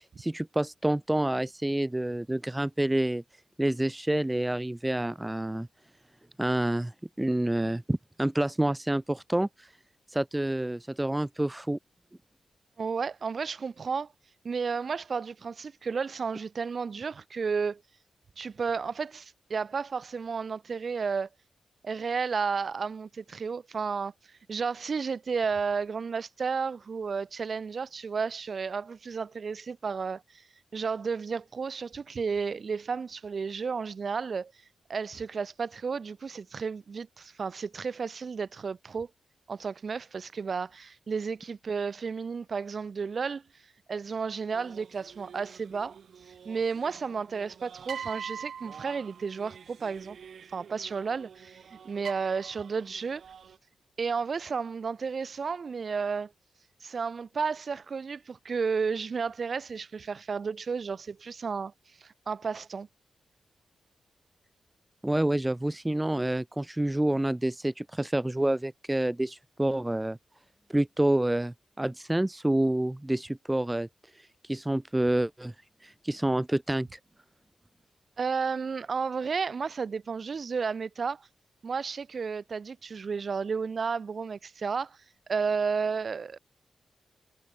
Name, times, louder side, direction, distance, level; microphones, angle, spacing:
voice 1, 0.2-3.2 3.6-5.7 6.4-6.9 7.2-9.7 10.1-11.8 65.0-70.2 70.7-73.9 74.5-75.5 75.8-77.0, right 1 dB, 15° right, 0.5 m, -28 dB
voice 2, 12.8-14.1 14.4-17.8 18.4-21.3 21.8-24.1 24.5-30.4 30.7-34.5 34.9-39.1 39.5-43.4 43.9-46.0 46.3-50.2 50.5-51.6 51.8-53.2 54.0-56.3 56.8-61.7 62.0-62.9 78.2-81.3 81.6-85.0 85.3-86.4, right 5 dB, 55° right, 1.0 m, -32 dB
sound 1, 44.5-53.6, right 7 dB, 75° right, 7.5 m, -45 dB
cardioid pair, 65°, 0 cm